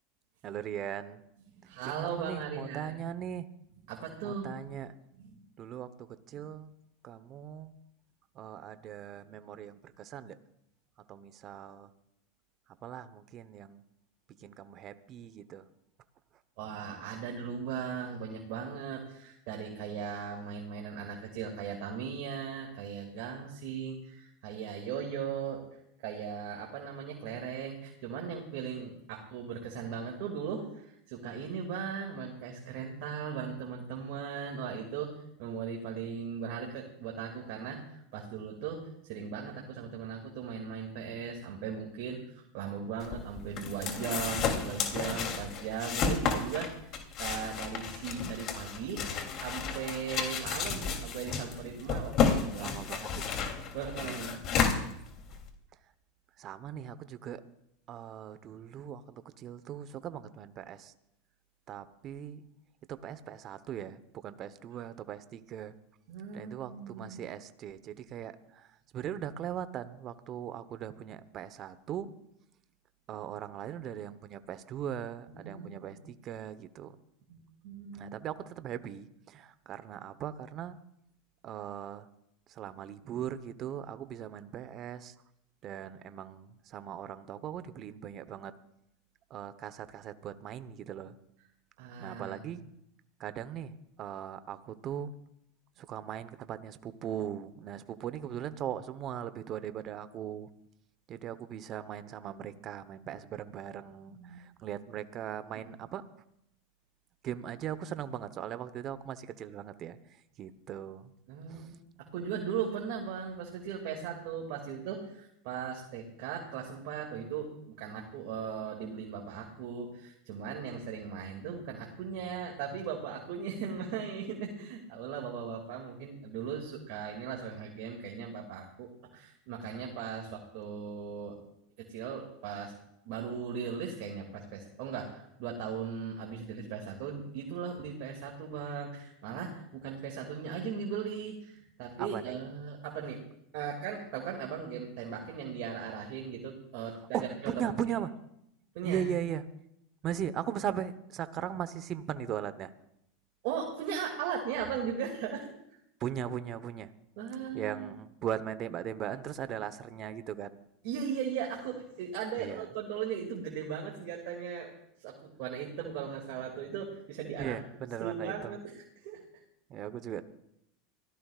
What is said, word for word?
Halo Rian, Ih Halo kamu Bang nih mau Arya. tanya nih, Apa mau tuh? tanya. Dulu waktu kecil kamu eh, ada memori yang berkesan nggak? Atau misal apalah mungkin yang bikin kamu happy gitu. Wah, ada dulu Bang, banyak banget. Dari kayak main-mainan anak kecil kayak Tamiya, kayak gangsing, kayak yoyo, kayak apa namanya kelereng. Cuman yang paling aku berkesan banget tuh dulu suka ini Bang, main P S Kerental bareng teman-teman. Wah, itu memori paling berharga buat aku karena pas dulu tuh sering banget aku sama temen aku tuh main-main P S sampai mungkin lama banget sampai dua jam dua jam empat jam gitu juga. Uh, dari si dari pagi sampai malam sampai disamperin emak Lama banget itu. Bener. Sama nih aku juga eh, dulu waktu kecil tuh suka banget main P S. Tapi itu P S P S satu ya, bukan P S dua atau P S tiga. Dan itu waktu masih S D. Jadi kayak sebenarnya udah kelewatan waktu aku udah punya P S satu, eh, orang lain udah ada yang punya P S dua, ada yang punya P S tiga gitu. Nah, tapi aku tetap happy. Karena apa? Karena eh, selama libur gitu aku bisa main P S dan emang sama orang tua aku dibeliin banyak banget eh, kaset-kaset buat main gitu loh. Nah, ah apalagi kadang nih eh, aku tuh suka main ke tempatnya sepupu. Nah, sepupu ini kebetulan cowok semua, lebih tua daripada aku. Jadi aku bisa main sama mereka, main P S bareng-bareng. Ngelihat mereka main apa? Game aja aku seneng banget soalnya waktu itu aku masih kecil banget ya. Gitu. Hmm, aku juga dulu pernah bang pas kecil P S satu pas itu pas T K kelas empat waktu itu bukan aku eh, dibeli bapak aku cuman yang sering main tuh bukan akunya tapi bapak akunya yang main. Tahu lah bapak-bapak mungkin dulu suka inilah suka game kayaknya bapak aku makanya pas waktu kecil pas baru rilis kayaknya pas P S oh enggak dua tahun habis rilis P S satu itulah beli P S satu bang malah bukan P S satunya aja yang dibeli tapi Apa nih? eh, apa nih Eh, kan tahu kan abang game tembakin yang diarah-arahin gitu eh, Oh, dari punya, punya otomatis mah. punya. Iya, iya, iya. Masih, aku sampai sekarang masih simpen itu alatnya. Oh punya alatnya abang juga. Punya, punya, punya. Yang Wah, buat main tembak-tembakan terus ada lasernya gitu kan. iya iya iya aku ada Iya. kontrolnya itu gede banget senjatanya aku warna hitam kalau nggak salah tuh itu bisa Iya, diarah bener seru warna hitam. banget. Ya aku juga.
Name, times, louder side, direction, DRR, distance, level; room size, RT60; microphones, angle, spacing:
voice 1, 0.4-1.2 1.8-3.5 4.2-4.9 5.6-6.7 7.0-7.7 8.3-10.4 11.1-11.9 12.8-13.8 14.4-15.7 50.8-50.9 52.3-53.4 54.0-54.3 56.4-57.4 57.9-60.9 61.7-62.5 62.9-65.7 66.3-72.1 73.1-77.0 77.9-80.8 81.4-82.1 82.5-85.1 85.6-88.5 89.3-91.2 92.0-92.6 93.2-95.1 95.8-100.5 101.1-106.0 107.2-111.1 111.5-111.7 142.0-142.3 146.9-148.1 148.8-149.4 150.0-152.7 156.0-156.9 157.5-160.6 162.4-162.7 167.4-168.5 169.7-170.2, right 10 dB, 45° right, 12 dB, 1.1 m, -39 dB
voice 2, 1.6-2.9 3.9-4.6 5.2-5.4 6.3-6.5 16.6-49.1 49.4-52.9 53.7-54.4 66.1-67.2 75.3-75.9 77.3-78.2 91.8-92.4 104.1-104.4 105.5-105.7 111.3-131.4 131.8-132.8 133.0-143.2 143.5-147.8 148.7-149.1 153.4-155.5 157.2-157.9 160.8-164.7 165.0-167.6 168.0-169.4, right 7 dB, 65° right, 0 dB, 2.5 m, -38 dB
sound 1, 43.0-55.5, left 6 dB, 45° left, 3.1 m, -32 dB
25.0 x 16.5 x 2.5 m, 0.78 s
hypercardioid pair, 95°, 0 cm